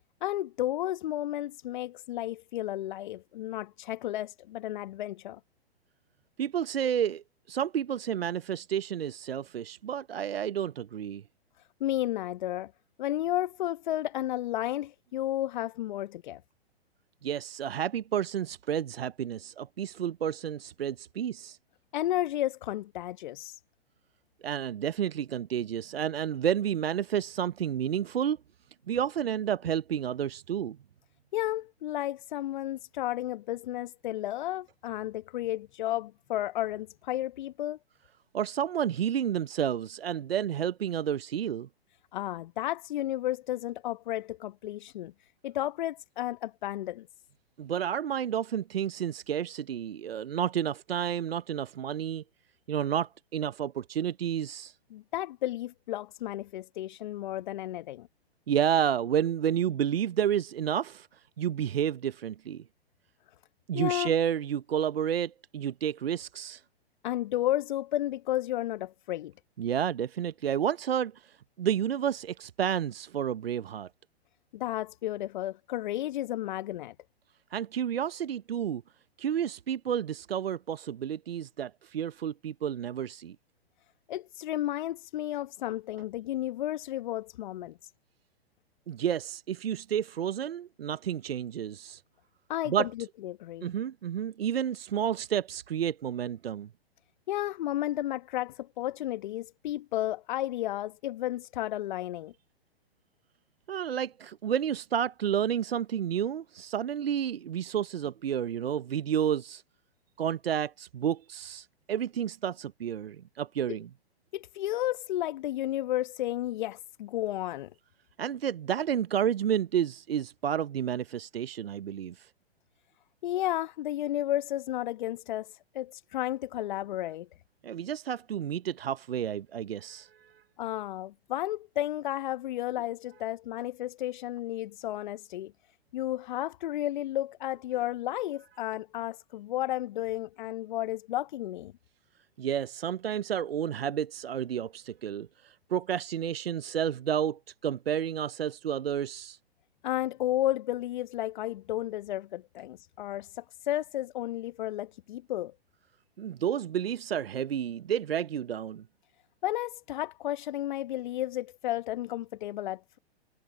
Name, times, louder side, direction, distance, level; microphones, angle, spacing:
voice 1, 0.2-5.4 11.6-12.7 13.0-16.4 21.9-23.6 31.3-37.8 42.1-47.1 54.9-58.1 63.7-64.1 67.0-69.3 74.5-76.9 84.1-87.9 92.5-92.9 93.2-93.7 97.3-102.3 113.7-113.8 114.3-117.7 123.2-127.3 130.6-135.5 135.9-141.7 149.8-155.5 159.4-163.0, left 14 dB, 45° left, 1.1 m, -32 dB
voice 2, 6.4-11.2 17.2-21.6 24.4-28.4 28.9-30.8 38.3-41.7 47.6-52.2 52.7-54.8 58.5-62.6 63.7-66.6 69.6-73.9 77.5-78.8 79.2-83.4 88.9-92.0 92.7-92.9 93.6-96.7 103.7-109.6 110.2-113.9 118.2-122.3 127.6-130.4 142.4-149.4 156.2-158.8, right 9 dB, 65° right, 0.8 m, -30 dB
figure-of-eight pair, 115°, 32 cm